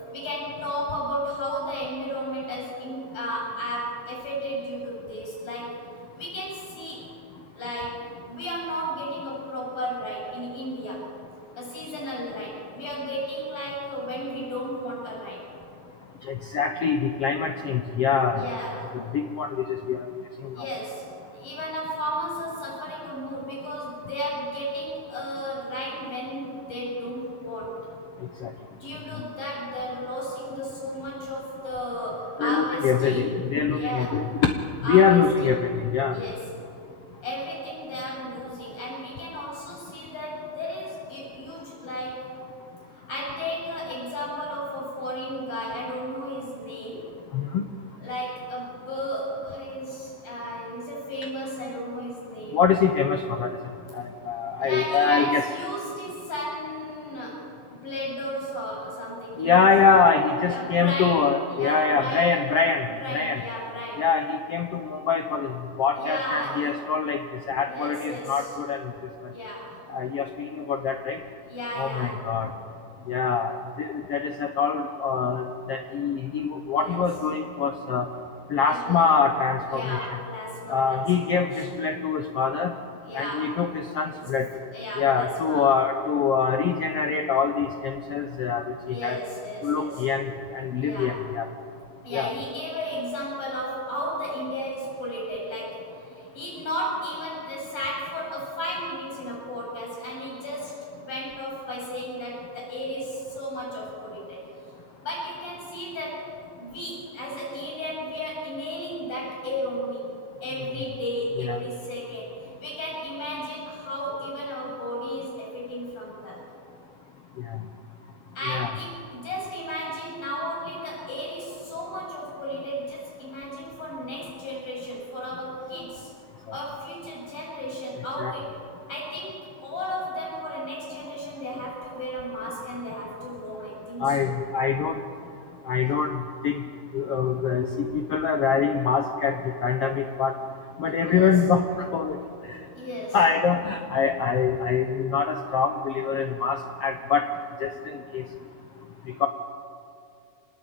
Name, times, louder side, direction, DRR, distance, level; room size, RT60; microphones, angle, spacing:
voice 1, 0.1-5.8 6.2-7.1 7.6-11.1 11.5-15.5 18.4-19.2 20.5-21.1 21.3-28.0 28.7-33.4 33.7-34.2 34.8-35.5 36.1-36.4 37.2-42.3 43.0-47.1 48.0-52.6 54.6-57.4 57.7-59.8 60.5-62.6 63.0-64.0 66.0-66.7 67.7-68.5 69.3-69.8 71.4-72.3 76.7-77.0 78.7-79.0 79.7-81.7 83.0-83.7 84.2-84.3 84.7-85.7 88.9-90.0 90.8-91.2 92.0-104.4 105.0-106.3 106.6-110.0 110.4-112.3 112.6-116.4 118.4-126.1 126.5-128.5 128.9-134.3 140.9-141.3 142.7-143.2, equal, 65° left, -3 dB, 9.9 m, -34 dB
voice 2, 16.3-18.4 18.9-20.0 20.6-20.7 28.4-28.5 32.4-34.5 34.8-36.2 47.3-47.6 52.5-53.6 54.0-55.4 59.4-63.4 64.0-65.5 65.8-67.2 67.5-68.8 69.9-71.2 71.8-72.5 73.1-73.5 73.8-78.1 78.5-80.1 80.7-82.7 83.1-84.5 85.0-89.2 89.6-91.5 92.1-92.3 111.4-111.6 118.5-118.7 128.2-128.3 134.0-135.0 135.7-136.2 136.4-136.6 136.9-139.4 139.6-140.3 140.8-142.2 143.1-147.3 147.6-147.7 148.1-148.2 149.2-149.3, left 6 dB, 90° left, 6 dB, 1.3 m, -24 dB
27.0 x 19.5 x 9.1 m, 2.5 s
omnidirectional pair, 4.4 m